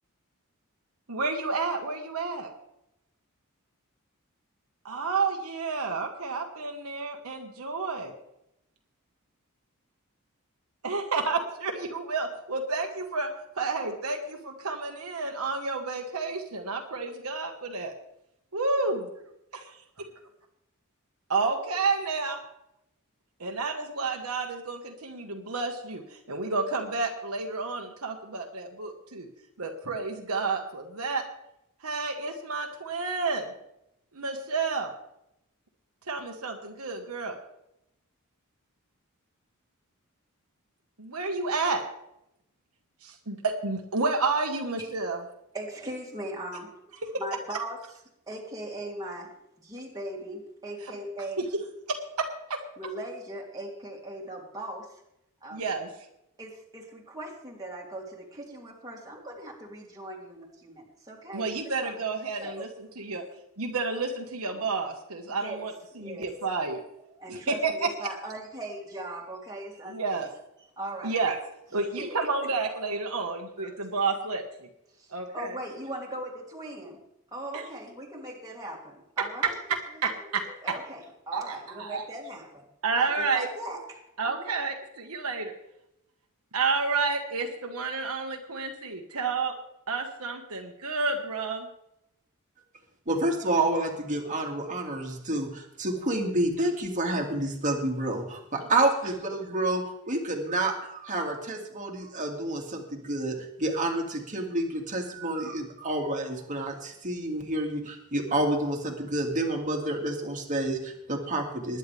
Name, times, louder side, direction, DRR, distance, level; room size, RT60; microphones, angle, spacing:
voice 1, 1.1-2.5 4.8-8.1 10.8-13.3 13.6-17.9 18.5-19.0 19.5-19.6 21.3-22.4 23.4-26.0 26.3-29.3 29.6-31.2 31.8-33.5 34.1-34.9 36.1-37.4 41.0-41.8 43.0-45.2 47.0-47.1 51.9-52.6 55.5-55.9 61.3-62.7 63.0-63.2 63.6-65.7 66.0-66.8 67.3-67.7 69.9-70.3 71.0-71.4 71.7-74.4 75.1-75.5 77.5-77.6 79.7-80.4 81.3-82.0 82.8-83.5 84.2-85.5 86.5-89.5 89.9-91.7, right 4 dB, 75° right, 2 dB, 1.6 m, -30 dB
voice 2, 45.5-47.8 48.3-51.4 52.8-55.0 55.4-55.6 56.4-62.0 62.4-63.2 64.5-64.7 65.3-65.7 66.0-66.5 67.1-70.3 70.8-71.1 72.0-72.9 73.6-73.9 75.0-77.0 77.3-79.6 79.9-82.6 83.0-84.5, right 1 dB, 15° right, -3 dB, 3.2 m, -40 dB
voice 3, 93.1-111.8, right 2 dB, 35° right, 1 dB, 2.5 m, -29 dB
20.5 x 10.5 x 3.6 m, 0.81 s
head